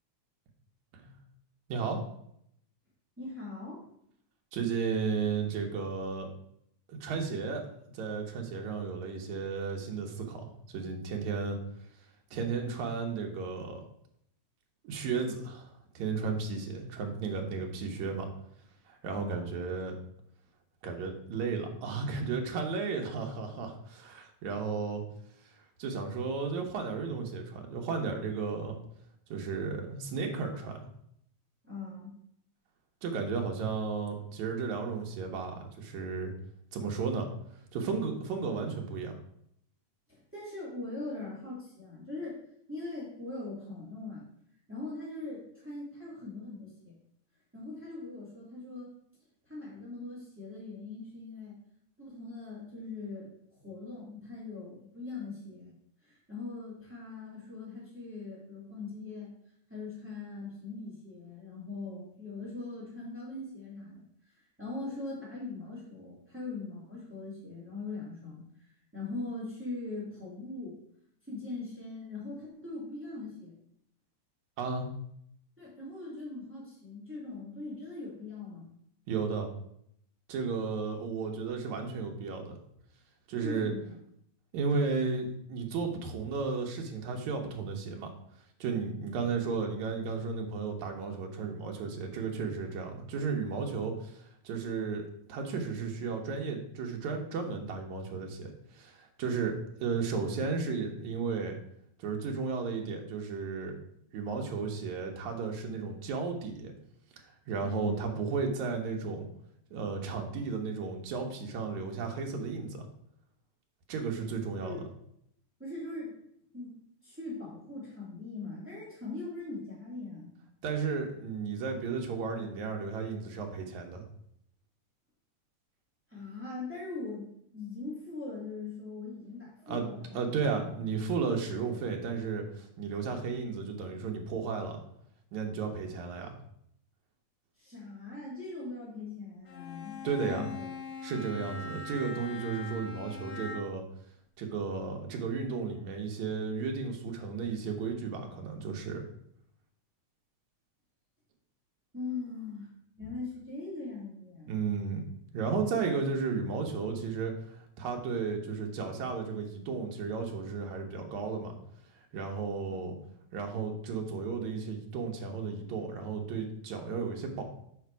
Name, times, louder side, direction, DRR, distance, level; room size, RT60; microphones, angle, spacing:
voice 1, 1.7-2.0 4.5-6.3 6.9-7.7 7.9-10.5 10.7-11.6 12.3-13.8 14.8-18.3 18.9-20.0 20.8-25.0 25.8-28.8 29.3-30.8 33.0-36.3 36.7-37.3 37.7-39.1 74.6-74.9 79.1-79.5 80.3-82.6 83.3-83.7 84.5-88.1 88.6-101.6 102.0-103.8 104.1-106.7 107.5-109.3 109.7-112.8 113.9-114.8 120.6-124.0 129.6-129.9 130.1-134.8 135.3-136.4 140.0-140.5 141.0-143.8 144.4-149.0 154.5-155.1 155.3-161.6 162.1-163.0 163.3-167.4, right 5 dB, 75° right, 2 dB, 2.4 m, -34 dB
voice 2, 3.2-3.8 19.1-19.5 31.6-32.1 40.1-42.4 42.7-44.2 44.7-47.0 47.5-48.9 49.5-51.6 52.0-55.7 56.0-59.3 59.7-64.0 64.6-68.5 68.9-70.8 71.3-73.5 75.6-78.7 83.4-84.0 107.6-108.1 114.6-114.8 115.6-116.1 116.5-116.7 117.0-120.3 126.1-130.0 130.5-130.9 137.6-140.7 151.9-152.7 153.0-154.5 155.7-156.0 162.7-163.0, left 3 dB, 5° right, -6 dB, 2.6 m, -41 dB
Bowed string instrument, 139.4-143.9, left 4 dB, 65° left, 1.6 m, -42 dB
7.2 x 5.2 x 4.7 m, 0.71 s
omnidirectional pair, 3.4 m